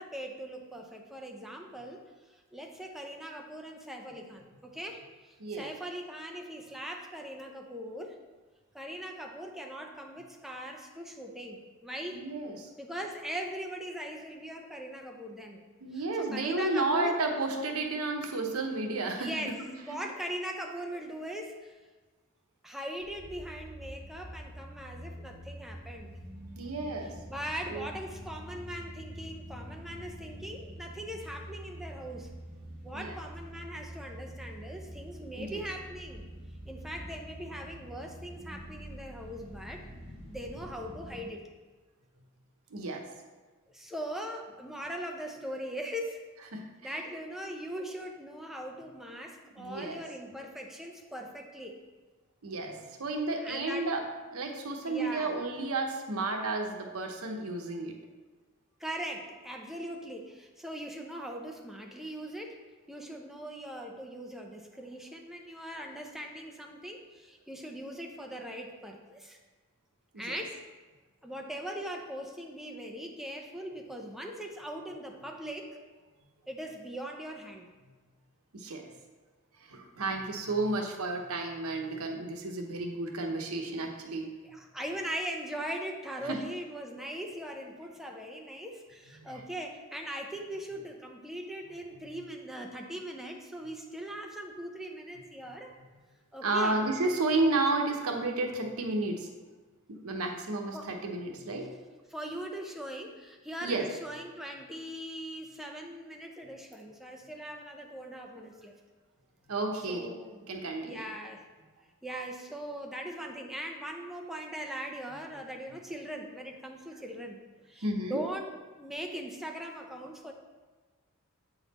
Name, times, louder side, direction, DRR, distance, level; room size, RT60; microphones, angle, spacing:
voice 1, 0.0-2.0 2.5-8.2 8.7-12.2 12.8-15.6 15.9-17.2 19.2-19.5 19.8-21.8 22.6-26.2 27.3-32.3 32.8-36.2 36.7-39.8 40.3-41.4 43.7-46.2 46.8-51.8 53.4-53.9 54.9-55.4 58.8-62.6 62.9-69.4 70.2-70.6 71.2-75.7 76.5-77.7 84.4-95.7 96.3-96.8 100.7-100.9 102.1-108.7 109.9-110.4 110.8-111.4 112.0-117.4 117.7-120.3, equal, ahead, 1 dB, 0.6 m, -40 dB
voice 2, 12.1-12.7 15.8-19.4 19.9-20.0 26.6-27.2 27.7-27.9 32.9-33.2 35.3-35.6 42.7-43.0 46.5-47.0 49.6-50.0 52.4-54.0 54.3-57.9 70.1-70.4 78.5-78.8 79.6-84.3 86.2-86.4 89.2-89.4 96.4-99.3 99.9-101.7 103.6-103.8 109.5-110.1 110.5-111.1 117.8-118.2, right 2 dB, 80° right, 3 dB, 0.9 m, -32 dB
sound 1, 23.0-41.3, equal, 25° left, 2.2 m, -46 dB
8.0 x 4.1 x 4.1 m, 1.3 s
head